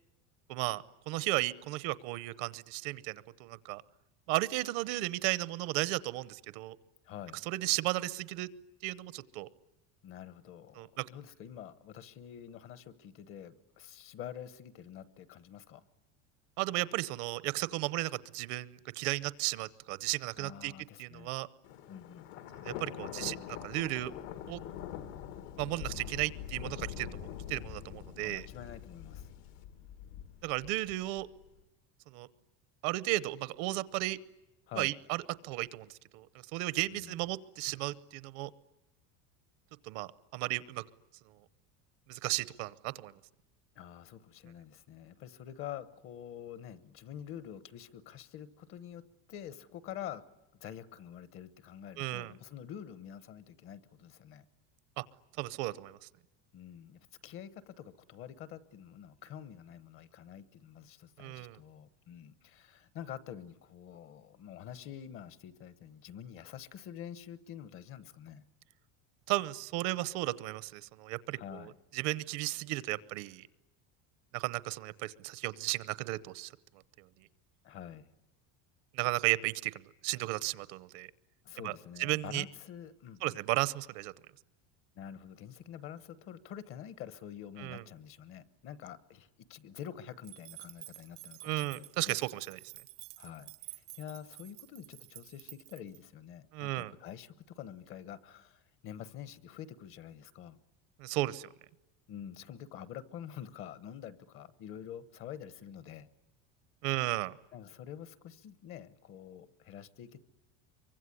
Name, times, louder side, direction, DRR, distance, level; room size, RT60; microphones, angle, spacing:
voice 1, 0.5-3.8 4.3-6.8 7.5-8.5 8.8-9.5 10.8-11.0 16.6-20.7 21.0-21.5 22.6-24.1 24.5-24.6 25.6-28.5 30.4-31.3 32.1-32.3 32.8-34.2 34.8-35.9 36.1-36.3 36.5-38.5 39.8-40.8 42.1-43.1 52.0-52.3 55.0-55.1 55.4-56.0 61.2-61.6 69.3-73.5 74.3-76.5 78.9-81.1 81.6-81.7 82.0-82.4 83.2-84.1 87.6-87.8 91.4-92.6 96.5-96.9 101.0-101.5 106.8-107.3, right 19 dB, 60° right, 17 dB, 0.9 m, -34 dB
voice 2, 7.0-7.4 10.0-15.8 20.4-21.3 21.9-22.6 28.2-29.3 34.7-34.9 36.8-37.2 43.7-50.2 50.6-54.4 56.5-68.4 71.3-71.7 77.6-78.1 81.4-83.4 84.9-92.2 93.2-100.6 102.1-106.1 107.5-110.2, left 9 dB, 35° left, 15 dB, 1.0 m, -47 dB
Thunder, 21.6-31.5, left 10 dB, 70° left, 2.0 m, -44 dB
sound 1, 90.2-96.0, right 22 dB, 80° right, 1.2 m, -50 dB
25.5 x 24.0 x 9.7 m, 0.96 s
cardioid pair, 175°, 36 cm